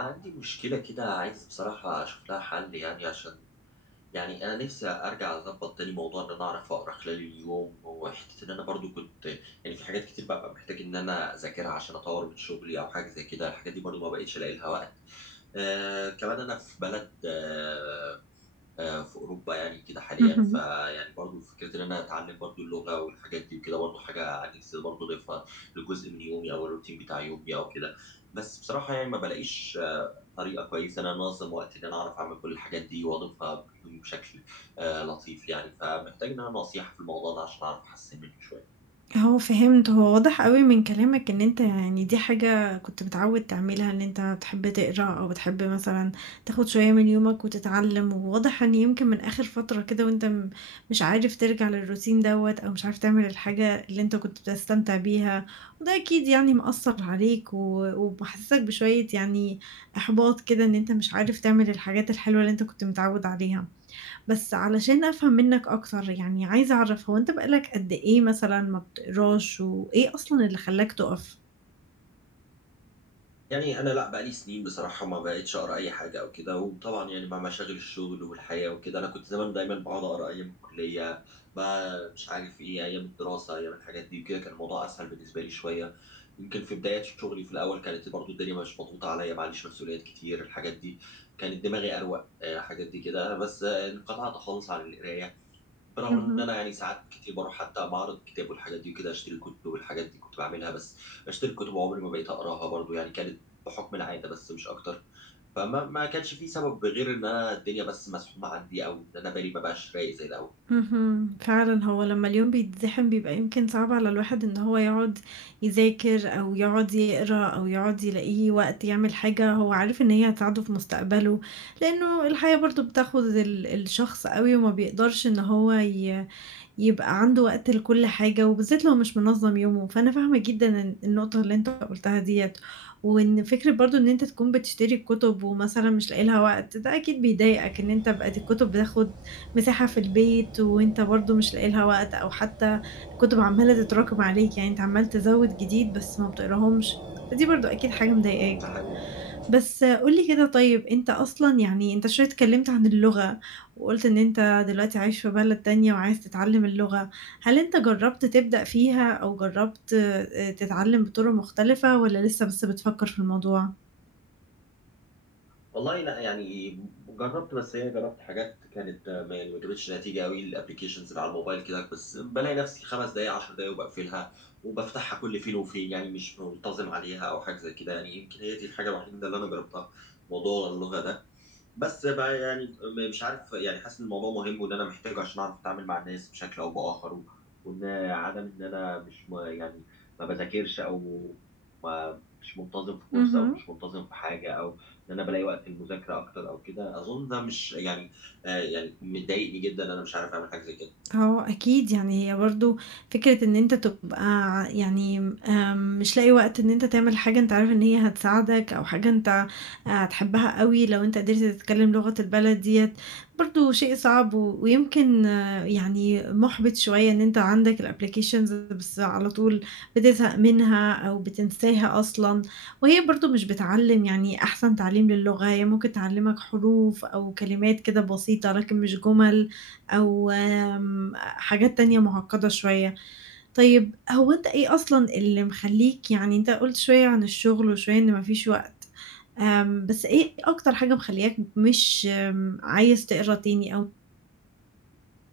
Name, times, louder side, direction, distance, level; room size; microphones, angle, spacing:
voice 1, 0.0-3.4 4.1-18.2 18.8-38.6 73.5-95.3 96.0-100.1 100.4-103.4 103.7-105.3 105.6-110.5 148.3-149.0 165.7-187.2 187.6-189.8 190.2-191.3 191.8-200.9, left 1 dB, 10° left, 1.8 m, -34 dB
voice 2, 20.2-20.6 39.1-71.2 96.1-96.4 110.7-146.9 147.3-148.6 149.5-163.7 193.1-193.6 201.1-238.7 239.0-243.8, right 5 dB, 60° right, 0.4 m, -23 dB
sound 1, 137.5-149.6, right 2 dB, 20° right, 0.7 m, -41 dB
4.7 x 2.1 x 4.3 m
head